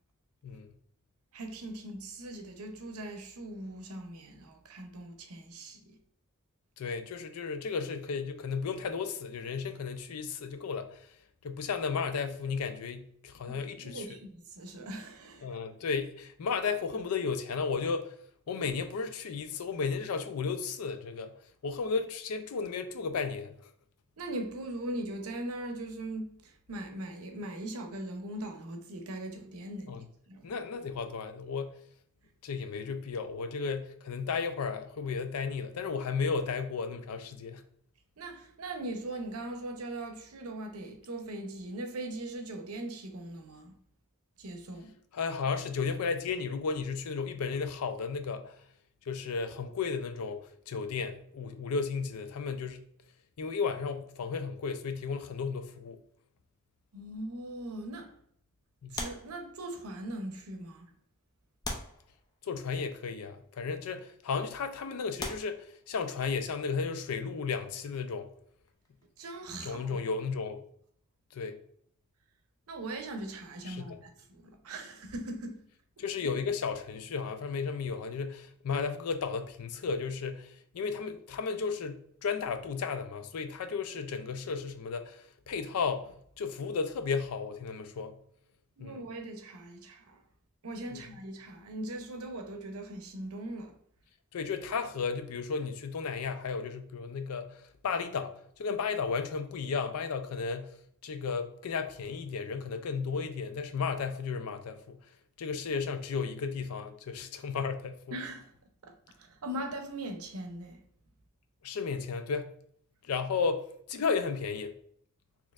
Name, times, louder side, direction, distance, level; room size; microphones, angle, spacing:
voice 1, 1.3-6.0 13.5-15.5 24.2-30.6 38.2-43.7 44.4-44.9 56.9-58.1 58.9-60.9 69.2-69.8 72.7-75.6 88.8-90.2 90.6-93.8 108.1-108.5 108.8-110.8, right 1 dB, 80° right, 0.7 m, -40 dB
voice 2, 6.8-11.1 11.4-14.2 15.4-18.1 18.5-21.3 21.6-23.7 29.9-30.1 30.4-31.7 32.4-37.6 45.1-48.6 49.1-52.8 53.4-56.0 58.8-58.9 62.4-68.3 69.6-70.6 71.3-71.6 73.7-74.0 76.0-88.2 88.8-89.0 90.9-91.0 94.3-100.8 101.0-105.0 105.4-108.2 111.6-112.5 113.1-114.7, left 5 dB, 85° left, 0.4 m, -34 dB
sound 1, 58.9-60.0 60.8-60.9 61.6-62.7 63.7-63.9 64.5-64.6 65.2-66.4 68.3-70.1 70.3-70.6, left 2 dB, 20° left, 0.4 m, -42 dB
4.1 x 2.9 x 2.3 m
head